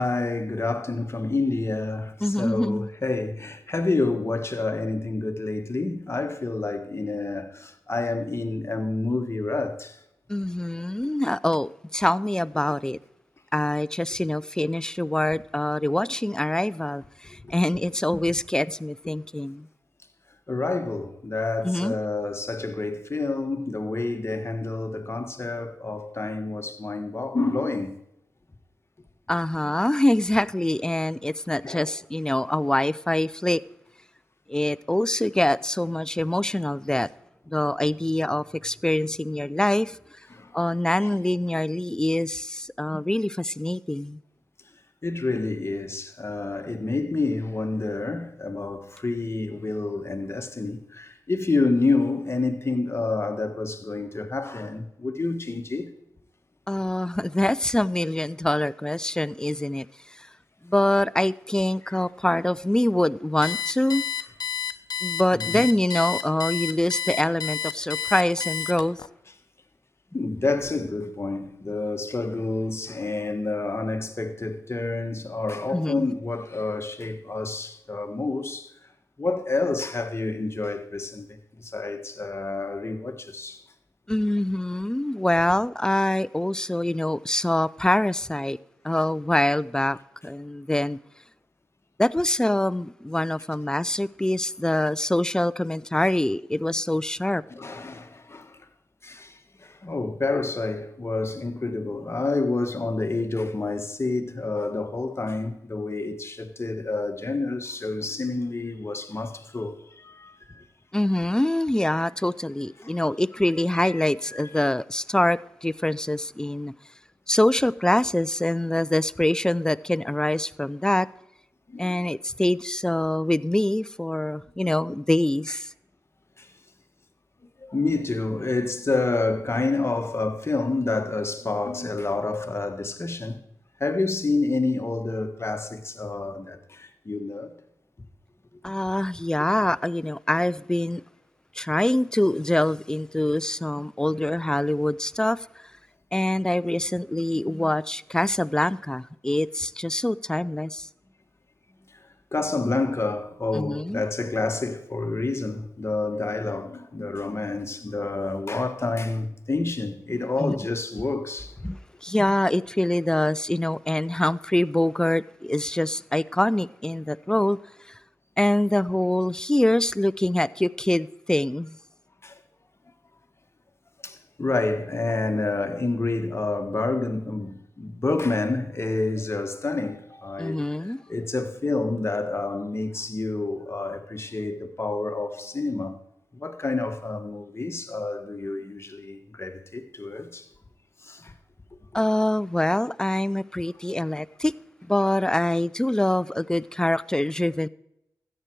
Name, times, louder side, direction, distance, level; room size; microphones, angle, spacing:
voice 1, 0.0-10.0 17.2-17.5 20.5-28.0 31.6-31.9 40.3-40.6 41.0-41.2 45.0-55.9 65.3-65.7 67.2-67.3 68.0-68.1 70.1-78.9 79.2-83.6 97.5-98.7 99.0-110.7 112.8-113.0 113.7-114.5 121.7-122.0 126.4-126.5 127.6-133.4 133.8-137.5 147.4-147.7 151.9-161.6 172.2-172.4 174.0-186.0 186.3-190.5 191.0-191.3 191.9-192.0, left 3 dB, 35° left, 1.5 m, -28 dB
voice 2, 2.2-2.9 10.3-13.0 13.5-19.7 21.6-21.9 29.3-33.6 34.5-37.1 37.5-40.0 40.5-44.2 56.7-59.9 60.2-60.3 60.6-64.0 65.0-69.0 75.7-76.0 84.1-88.6 88.8-91.0 92.0-97.4 110.9-116.7 117.3-121.1 121.8-125.7 138.6-141.0 141.5-145.5 146.1-150.9 153.5-154.0 160.4-160.6 161.6-167.6 168.4-171.8 180.4-181.0 191.9-194.5 194.9-197.7, left 1 dB, 10° left, 0.5 m, -24 dB
Alarm, 63.4-69.1, left 8 dB, 70° left, 0.7 m, -30 dB
13.5 x 8.9 x 4.7 m
supercardioid pair, 45°, 7 cm